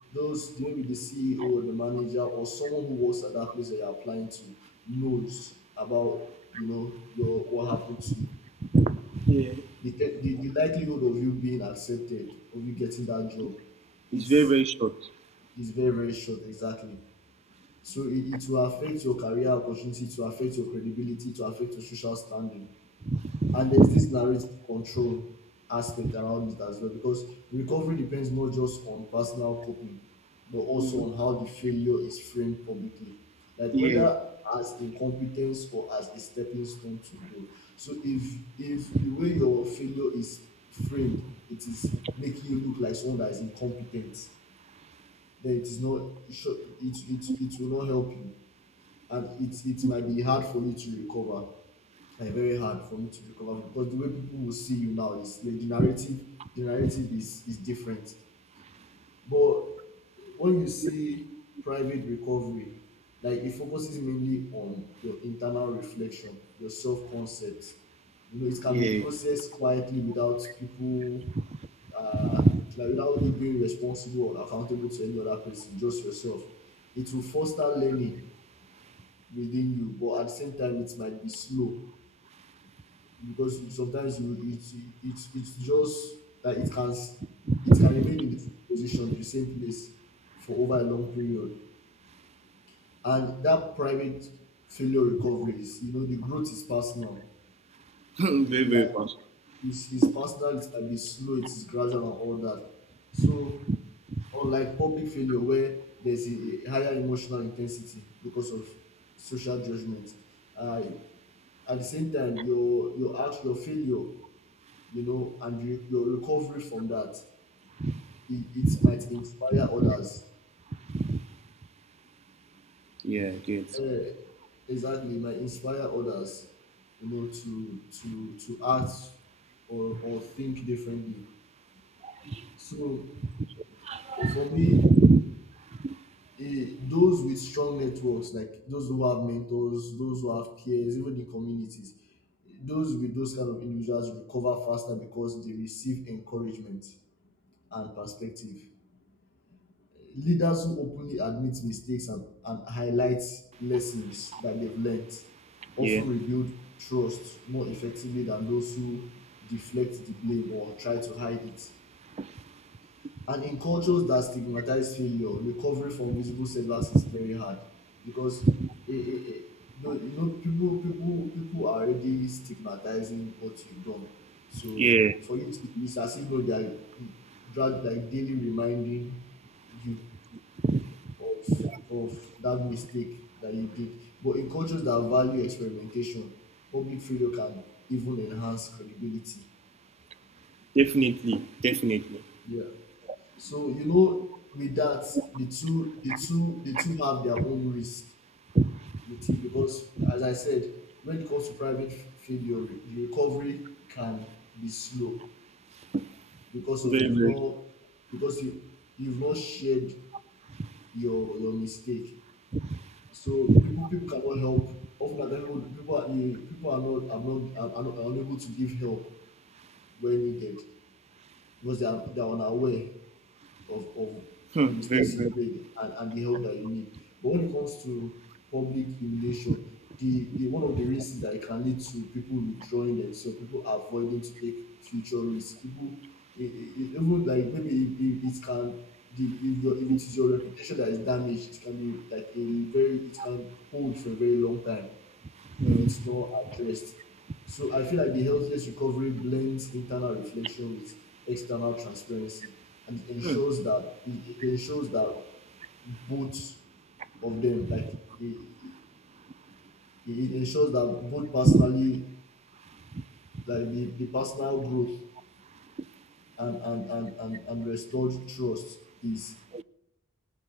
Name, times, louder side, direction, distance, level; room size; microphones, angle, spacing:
voice 1, 0.1-4.5 4.9-6.2 6.5-8.3 9.8-13.5 14.1-14.3 15.6-17.0 17.8-22.7 23.5-24.4 24.7-25.3 25.7-30.0 30.5-33.1 33.6-40.4 40.7-41.2 41.5-41.9 42.2-44.3 45.4-48.3 49.1-51.5 52.2-56.2 56.5-58.1 59.3-59.7 60.2-61.3 61.6-62.7 63.2-67.7 68.3-71.2 71.9-72.4 72.8-76.4 77.0-78.2 79.3-81.8 83.2-86.1 86.4-87.1 87.6-88.4 88.7-89.9 90.4-91.5 93.0-94.3 94.7-97.2 98.4-98.9 99.6-102.7 103.1-103.6 104.3-108.7 109.2-110.1 110.6-111.0 111.7-114.1 114.9-117.2 118.3-120.2 123.7-124.1 124.7-126.5 127.0-129.1 129.7-131.2 132.6-133.1 134.2-134.8 136.4-141.9 142.5-146.9 147.7-148.6 149.9-155.2 155.8-156.5 156.8-159.1 159.4-161.7 163.3-167.6 168.0-168.4 168.9-169.5 169.8-174.0 174.5-174.9 175.3-177.1 177.5-179.2 179.7-180.0 181.2-181.5 181.9-186.3 186.7-187.6 187.9-189.4 192.4-192.7 193.4-198.0 199.1-200.7 201.0-203.6 203.9-204.3 204.5-205.2 206.5-207.5 208.1-208.6 209.0-209.9 210.9-212.1 213.1-214.7 215.0-219.1 220.0-220.6 221.6-222.9 223.7-224.3 224.7-226.9 227.2-228.1 228.5-229.6 230.0-235.9 236.4-238.8 239.1-244.9 245.6-246.9 247.5-250.9 251.3-252.5 252.9-255.2 255.8-256.5 257.2-257.9 258.2-258.7 260.0-262.0 263.5-265.0 266.4-268.8 269.0-269.3, left 2 dB, 50° left, 1.1 m, -30 dB
voice 2, 8.7-9.6 14.1-14.9 23.1-24.1 30.8-31.0 33.7-34.1 38.9-39.0 40.8-40.9 41.8-42.0 47.3-47.4 49.8-49.9 55.8-55.9 56.8-56.9 68.7-69.1 72.1-72.6 73.2-73.3 87.5-88.1 88.9-89.0 98.2-99.1 100.0-100.1 103.2-103.4 103.7-103.8 117.8-118.0 118.6-118.9 119.5-119.9 120.9-121.2 123.0-123.7 132.0-132.4 133.9-134.4 134.7-135.2 135.8-136.0 154.3-154.4 155.8-156.1 162.2-162.3 168.4-168.7 169.9-170.0 174.8-175.2 180.6-180.8 181.5-181.7 190.8-192.2 198.5-198.7 199.3-199.4 200.0-200.1 205.9-206.1 206.8-207.3 212.5-212.8 213.5-213.6 224.5-225.3 239.9-240.0 245.6-246.0 253.2-253.4 261.4-261.7 269.5-269.6, right 3 dB, 30° right, 0.4 m, -23 dB
19.5 x 7.9 x 5.9 m
head